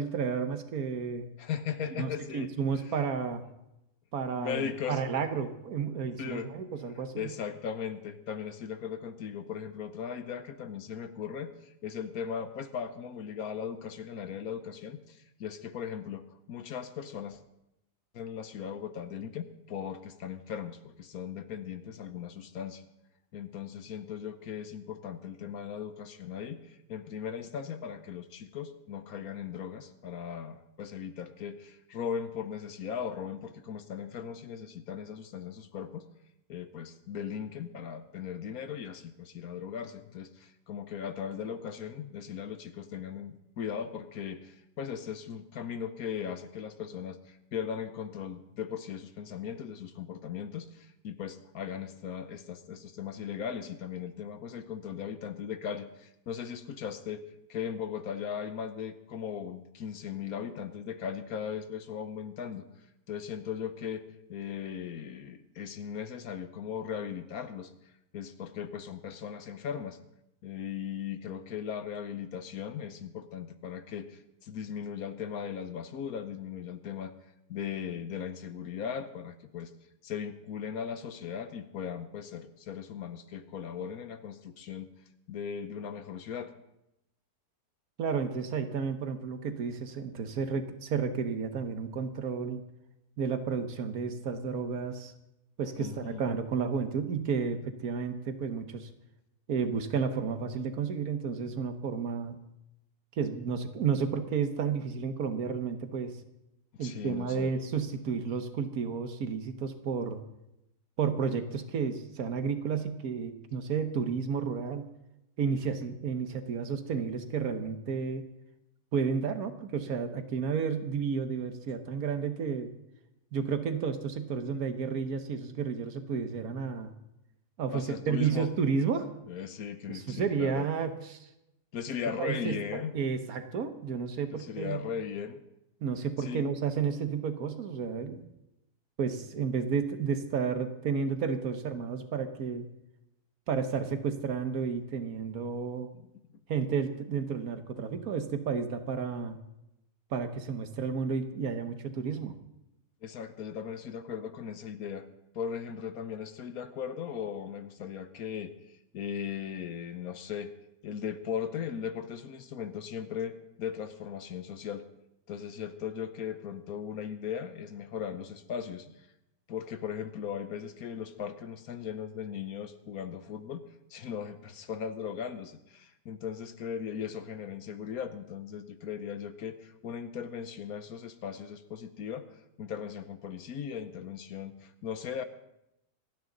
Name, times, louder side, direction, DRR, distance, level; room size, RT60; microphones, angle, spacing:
voice 1, 0.0-1.3 2.0-3.4 4.1-7.3 88.0-92.6 93.2-95.1 95.6-98.9 99.5-102.4 103.2-106.1 106.8-110.2 111.0-114.9 115.4-118.2 118.9-122.7 123.3-126.9 127.6-129.1 129.9-131.3 132.2-134.8 135.8-138.3 139.0-142.6 143.5-145.9 146.5-149.4 150.1-152.3, right 6 dB, 65° right, 9 dB, 1.4 m, -32 dB
voice 2, 1.4-2.5 2.9-3.0 4.3-5.0 6.2-6.5 7.1-17.4 18.1-22.8 23.3-36.1 36.5-57.2 57.5-62.7 63.1-67.7 68.1-70.0 70.4-77.1 77.5-79.7 80.0-84.9 85.3-86.5 95.8-96.2 106.7-107.5 126.7-126.8 127.7-128.5 129.3-130.7 131.7-133.0 134.3-135.4 136.2-136.4 146.0-146.1 153.0-155.1 155.3-160.5 160.8-164.8 165.3-168.9 169.5-173.6 173.9-182.3 182.6-185.2, left 8 dB, 65° left, 11 dB, 1.2 m, -38 dB
26.5 x 9.5 x 3.9 m, 0.87 s
omnidirectional pair, 1.7 m